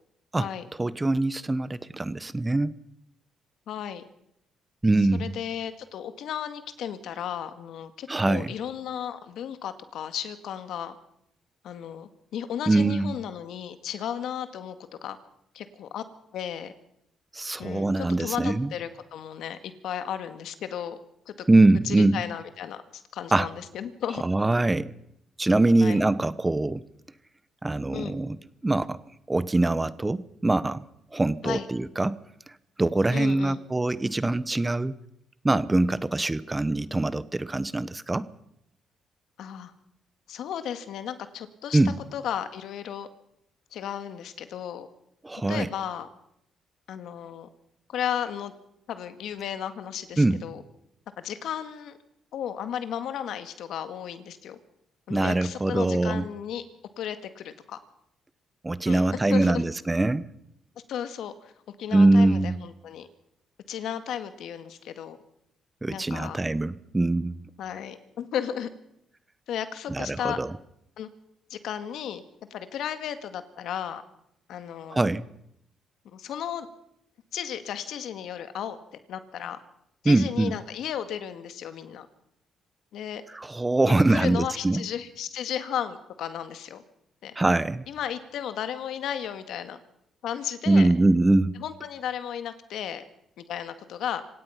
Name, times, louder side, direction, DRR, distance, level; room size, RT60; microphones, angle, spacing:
voice 1, 0.8-2.7 4.8-5.4 8.1-8.5 12.7-13.1 17.3-18.7 21.5-22.2 23.3-23.5 24.2-24.9 25.4-26.8 27.6-28.4 28.6-29.0 29.3-30.8 31.1-32.2 32.8-34.9 35.4-38.3 41.7-41.9 45.2-45.7 50.2-50.4 55.1-56.2 58.6-60.2 61.9-62.6 65.8-67.4 69.9-70.5 74.9-75.2 80.0-80.5 83.3-84.8 87.4-87.8 90.7-91.5, right 2 dB, 15° right, 16 dB, 1.0 m, -23 dB
voice 2, 3.7-4.0 5.1-10.9 11.6-14.8 15.0-15.2 15.5-16.0 16.3-16.7 17.6-21.0 21.3-21.5 21.8-24.2 25.8-26.0 27.9-28.2 31.4-31.7 33.1-33.6 39.4-39.7 40.3-41.8 42.1-43.1 43.7-44.9 45.5-46.1 46.9-47.5 47.9-48.5 48.9-50.6 51.2-52.0 52.3-54.6 55.1-56.6 57.0-57.8 58.9-59.7 60.9-63.1 63.7-65.2 65.9-66.4 67.6-68.7 69.5-70.4 71.0-71.1 71.5-72.2 72.5-74.0 74.5-75.0 76.1-76.7 77.3-78.8 79.1-79.6 80.0-82.1 82.9-83.2 83.9-86.8 87.2-87.4 87.9-89.8 90.2-90.9 91.6-93.0 93.4-94.2, left 9 dB, 75° left, 10 dB, 1.9 m, -34 dB
26.5 x 17.0 x 5.8 m, 0.76 s
cardioid pair, 90°, 0 cm